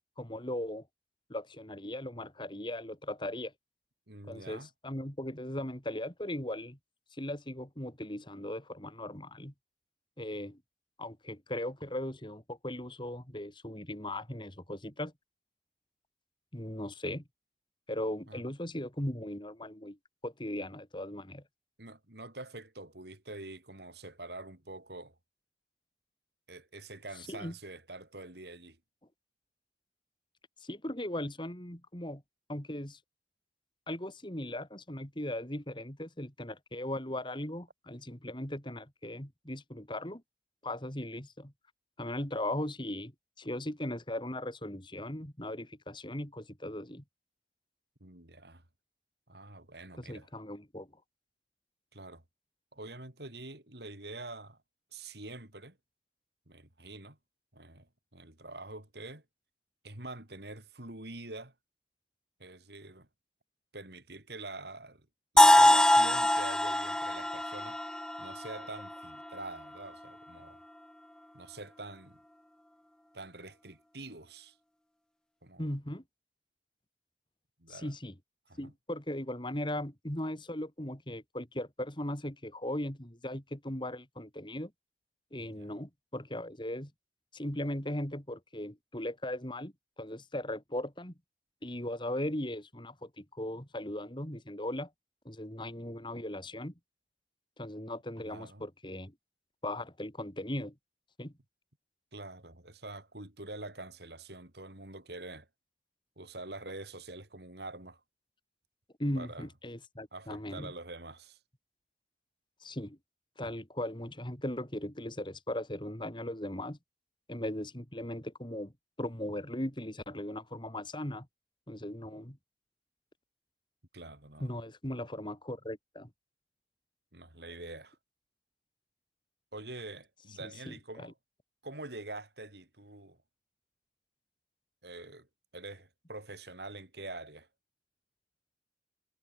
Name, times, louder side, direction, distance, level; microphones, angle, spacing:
voice 1, 0.2-0.9 1.3-3.5 4.3-6.8 7.1-9.5 10.2-10.6 11.0-15.1 16.5-17.2 17.9-20.0 20.2-21.4 27.3-27.6 30.6-32.2 32.5-33.0 33.9-40.2 40.6-41.5 42.0-43.1 43.4-47.0 50.0-50.9 75.6-76.0 77.7-78.1 78.6-84.7 85.3-86.9 87.3-89.7 90.0-91.1 91.6-94.9 95.3-96.7 97.6-99.1 99.6-100.8 101.2-101.3 109.0-110.7 112.6-113.0 113.4-116.8 117.3-118.7 119.0-121.3 121.7-122.4 124.4-126.1 130.4-131.1, left 1 dB, 25° left, 3.6 m, -38 dB
voice 2, 4.1-4.7 18.3-18.4 21.8-25.1 26.5-28.8 48.0-48.6 49.3-50.3 51.9-52.2 52.7-54.6 54.9-55.8 56.5-57.2 57.5-59.2 59.8-61.5 62.4-63.1 63.7-65.1 65.3-67.8 68.2-70.6 71.3-72.2 73.1-74.6 75.4-75.6 77.6-77.9 78.5-78.7 85.4-85.8 98.2-98.7 102.1-105.5 106.2-108.0 109.1-109.5 110.1-111.4 123.9-124.5 127.1-128.0 129.5-131.1 131.6-133.2 134.8-135.3 135.5-137.5, right 2 dB, 65° right, 4.6 m, -45 dB
sound 1, 65.4-69.3, left 1 dB, 5° left, 0.3 m, -23 dB
head